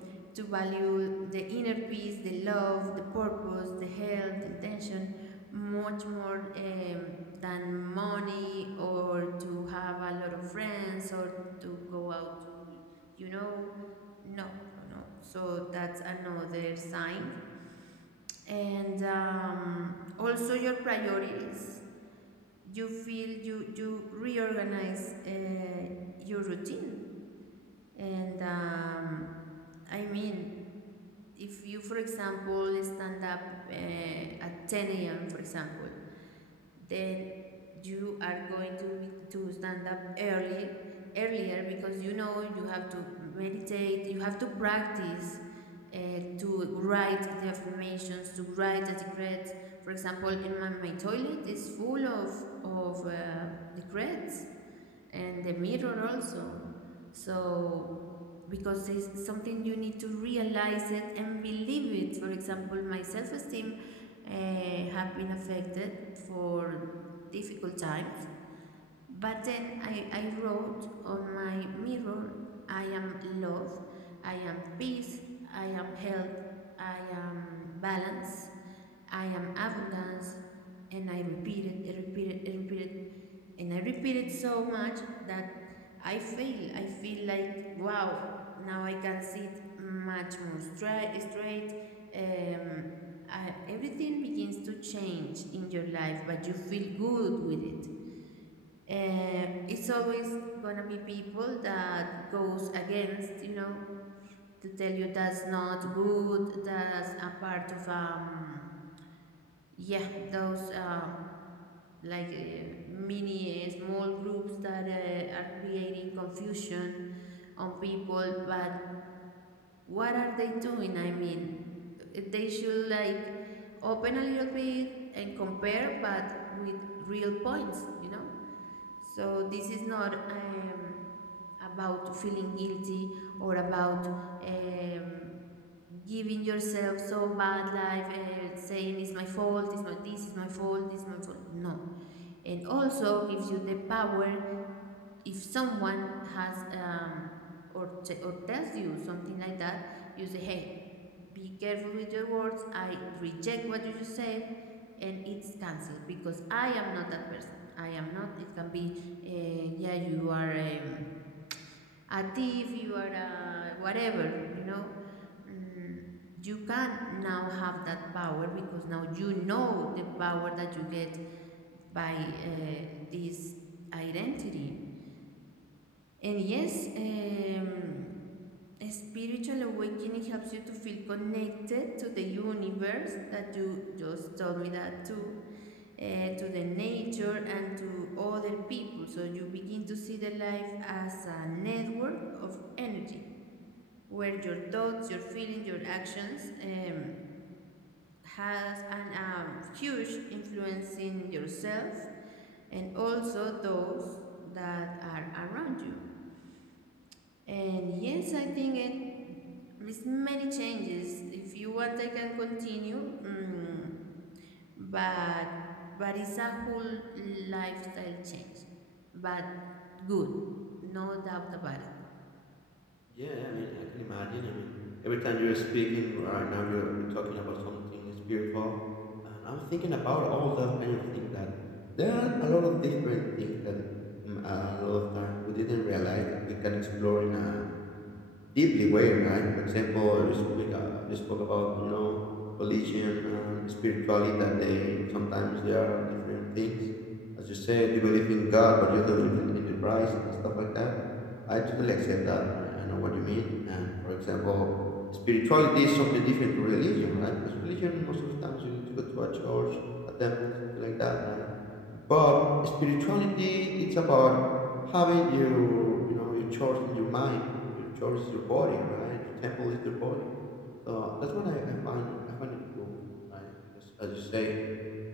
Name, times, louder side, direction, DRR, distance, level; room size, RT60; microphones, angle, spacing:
voice 1, 0.1-11.3 11.6-12.8 13.2-13.7 14.2-15.1 15.3-17.3 18.5-21.6 22.6-25.9 26.2-27.0 27.9-29.3 29.9-30.5 31.4-35.9 36.9-37.3 37.7-40.7 41.1-45.4 45.9-49.5 49.9-54.2 55.1-56.7 57.1-57.9 58.5-65.9 66.3-66.9 67.3-68.1 69.1-70.8 71.0-72.3 72.7-73.7 74.2-75.2 75.4-76.4 76.8-78.3 79.1-80.3 80.9-83.0 83.6-85.5 86.0-88.3 88.6-91.7 92.1-92.9 93.3-97.7 98.9-103.8 104.6-108.7 109.8-111.2 112.0-117.0 117.6-118.8 119.9-121.5 122.0-128.3 129.1-131.0 131.6-134.1 134.4-135.3 135.9-141.8 142.4-144.4 145.2-147.3 147.7-150.7 151.3-154.4 155.0-157.4 157.8-161.0 161.7-161.8 162.1-164.9 165.4-166.0 166.4-171.1 171.9-173.4 173.9-174.8 176.2-178.1 178.8-185.3 185.6-193.2 194.1-197.1 198.2-201.9 202.3-202.4 202.7-204.0 204.4-206.0 207.5-213.9 214.4-214.5 214.8-215.5 215.9-218.5 219.1-219.5 220.0-220.3 220.8-221.9, right 3 dB, 75° right, 7 dB, 0.4 m, -35 dB
sound 1, 125.4-134.0, right 3 dB, 60° left, 1.2 m, -45 dB
voice 2, 223.2-224.7 225.0-228.7 229.2-231.5 232.0-233.8 234.2-237.6 238.6-242.2 242.6-246.8 247.4-250.9 251.5-254.7 255.3-258.8 259.2-259.7 260.2-261.5 261.9-264.4 264.9-270.3 270.9-272.1 272.4-273.0 273.3-273.5 274.0-274.5, left 1 dB, 25° left, 1 dB, 0.6 m, -29 dB
9.7 x 5.1 x 2.8 m, 2.5 s
head